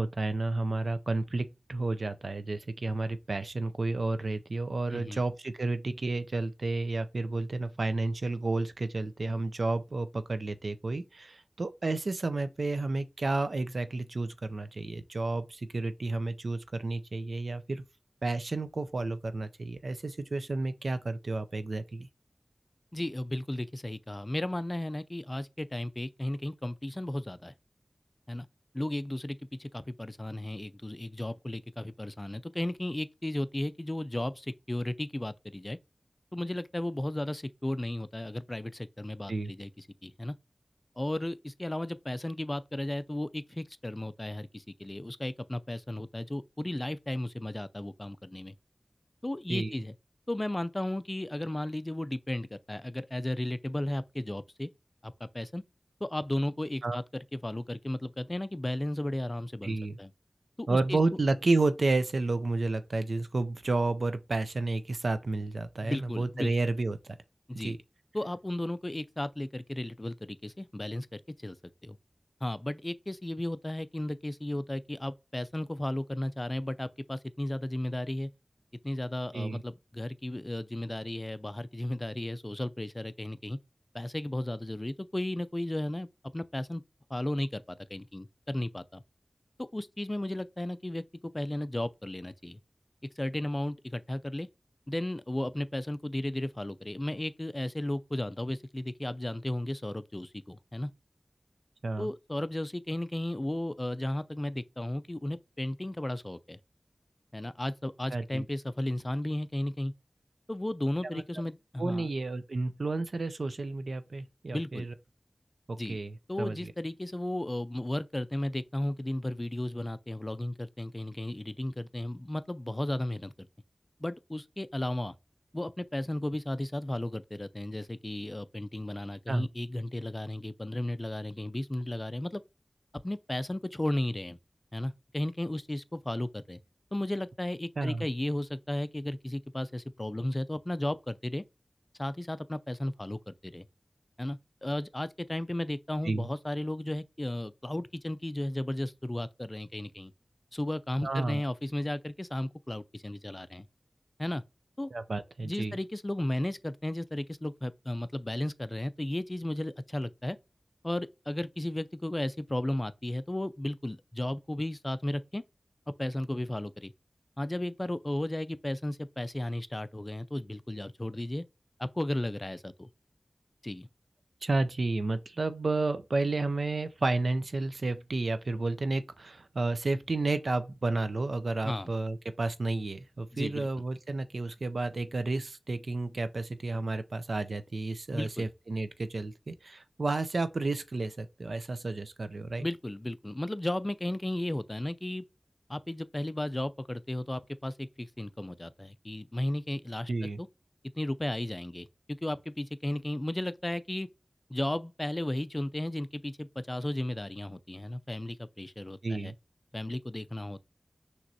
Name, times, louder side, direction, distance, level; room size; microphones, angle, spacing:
voice 1, 0.0-17.8 18.2-22.1 39.3-39.5 49.5-49.7 56.8-57.0 59.6-60.0 60.7-67.2 67.5-67.8 79.3-79.6 101.8-102.1 108.1-108.5 111.8-114.9 115.7-116.6 129.3-129.5 137.8-138.0 146.0-146.3 151.0-151.4 154.9-155.7 174.4-192.7 200.1-200.4 209.0-209.3, right 2 dB, 85° right, 0.5 m, -31 dB
voice 2, 4.9-5.2 22.9-27.5 28.3-28.5 28.7-35.8 36.3-39.7 40.0-40.4 41.0-48.5 49.2-49.9 50.3-54.7 55.0-55.6 56.0-57.0 57.3-60.1 60.6-61.0 65.8-66.5 67.5-67.8 68.1-71.6 71.8-72.0 72.4-78.3 78.8-83.6 83.9-86.8 87.1-89.0 89.6-92.6 93.2-94.5 94.9-100.9 102.0-106.6 107.3-109.9 110.5-112.1 114.5-114.9 115.8-116.0 116.3-123.3 124.0-125.1 125.5-132.4 133.0-134.4 134.7-136.6 136.9-141.4 142.0-143.7 144.2-150.1 150.5-153.7 154.2-154.4 154.8-154.9 155.4-160.4 160.8-165.4 166.0-166.9 167.4-171.4 171.8-172.9 173.6-173.9 181.6-181.9 183.3-183.7 188.1-188.5 192.6-195.2 195.7-200.1 200.4-200.5 201.0-204.1 204.5-209.3 209.7-210.7, left 1 dB, 30° left, 0.4 m, -34 dB
6.0 x 3.0 x 2.7 m
wide cardioid pair, 65°, 0 cm